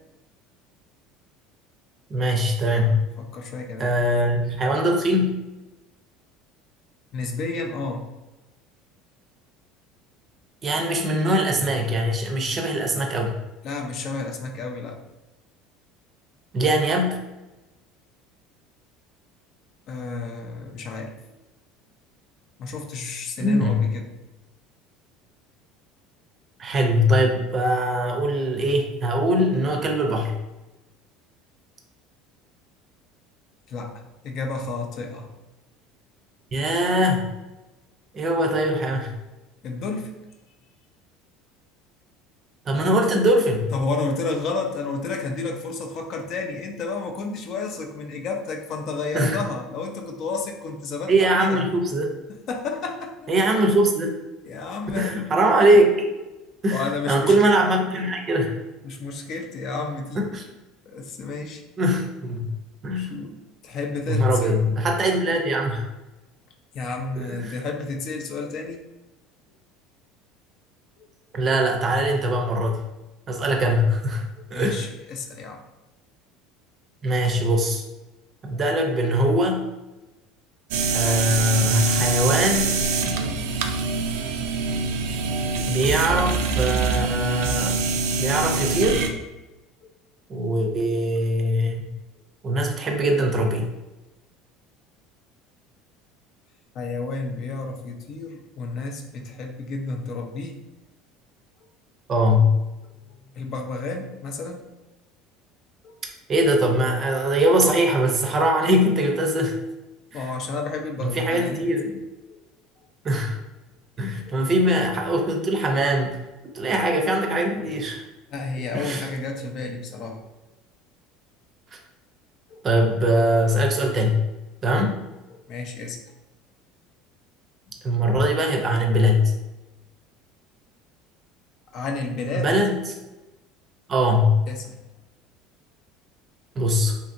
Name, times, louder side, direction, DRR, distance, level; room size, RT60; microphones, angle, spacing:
voice 1, 2.1-2.9 3.8-5.4 10.6-13.3 16.5-17.2 23.4-23.8 26.6-30.4 36.5-37.3 38.1-39.1 42.7-43.7 49.1-49.4 51.1-52.1 53.3-54.2 54.9-56.1 56.6-58.6 60.3-60.4 61.8-62.5 62.8-63.1 64.1-65.9 67.2-67.6 71.3-72.8 73.3-74.2 74.5-74.8 77.0-77.8 78.4-79.7 80.9-82.7 85.7-87.8 88.2-89.1 90.3-91.9 92.4-93.7 102.1-102.6 106.3-109.6 110.1-110.3 111.0-112.0 113.0-113.4 114.0-116.2 116.5-118.0 118.7-119.0 121.7-121.8 122.6-124.2 124.6-125.0 127.8-129.3 132.3-132.8 133.9-134.4 136.6-137.0, equal, 30° right, 2 dB, 0.5 m, -21 dB
voice 2, 2.7-3.9 7.1-8.1 13.6-15.0 19.9-21.1 22.6-24.1 33.7-35.3 39.6-40.2 43.7-51.6 52.3-53.3 54.4-55.3 56.7-57.6 58.8-60.3 60.9-61.6 63.0-63.4 63.6-64.6 66.7-68.8 74.4-75.6 78.5-78.6 80.8-80.9 96.7-100.6 103.3-104.6 105.8-106.0 110.1-111.6 114.3-114.4 118.3-120.2 122.5-122.6 125.3-126.0 131.7-132.5 134.5-134.8, left 3 dB, 50° left, 3 dB, 0.4 m, -31 dB
sound 1, 80.7-89.1, right 4 dB, 90° right, 0.3 m, -24 dB
2.9 x 2.6 x 2.5 m, 1.0 s
supercardioid pair, 125°, 0 cm